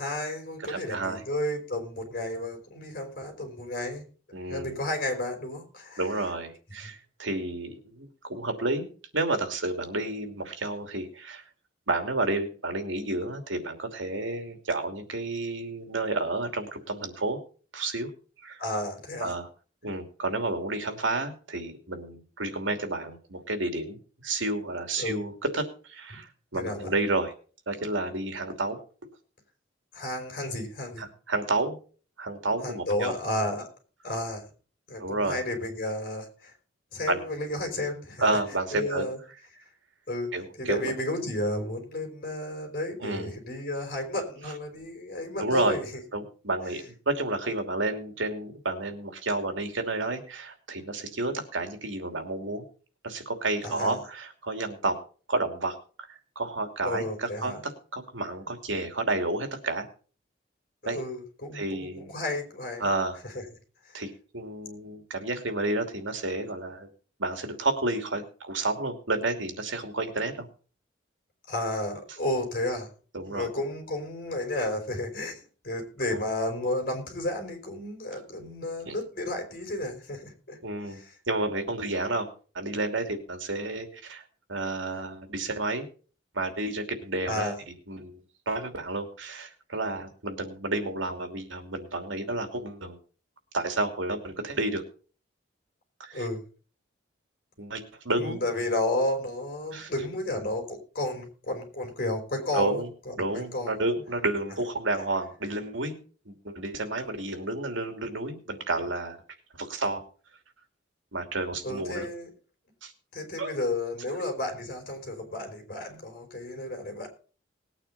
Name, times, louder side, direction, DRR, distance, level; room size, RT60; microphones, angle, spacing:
voice 1, 0.0-4.0 4.5-6.0 6.8-6.9 18.6-19.3 25.0-25.2 26.5-26.9 29.9-31.0 32.6-33.7 34.0-34.5 34.9-36.5 36.9-38.4 38.7-39.2 40.1-40.3 40.6-45.9 53.6-54.0 56.8-57.6 60.8-62.9 63.2-63.4 71.5-72.9 73.3-80.6 80.9-81.1 87.2-87.6 96.1-96.4 98.2-103.7 111.6-112.3 113.1-117.1, left 1 dB, 50° left, 3 dB, 5.1 m, -32 dB
voice 2, 0.7-1.2 4.3-4.8 6.0-11.4 11.9-17.4 17.7-18.1 18.4-18.6 19.2-19.5 19.8-24.0 24.2-27.3 27.7-28.8 31.0-31.8 32.2-33.1 35.0-35.4 37.1-37.2 38.2-39.1 40.3-40.9 43.0-43.3 45.4-45.8 46.1-52.6 53.0-55.0 55.3-59.9 60.8-61.0 61.5-62.1 62.8-63.2 63.9-66.9 67.2-70.5 73.1-73.5 76.1-76.2 78.9-79.0 80.6-81.0 81.3-82.3 82.5-84.2 84.5-85.9 86.3-87.5 87.9-93.0 93.5-94.8 96.0-96.2 97.6-98.4 99.7-99.9 102.5-102.9 103.2-106.0 106.3-109.2 109.6-110.0 111.1-112.1 112.8-112.9 113.4-113.5, right 2 dB, 90° right, 6 dB, 2.7 m, -31 dB
19.5 x 9.1 x 4.2 m, 0.39 s
head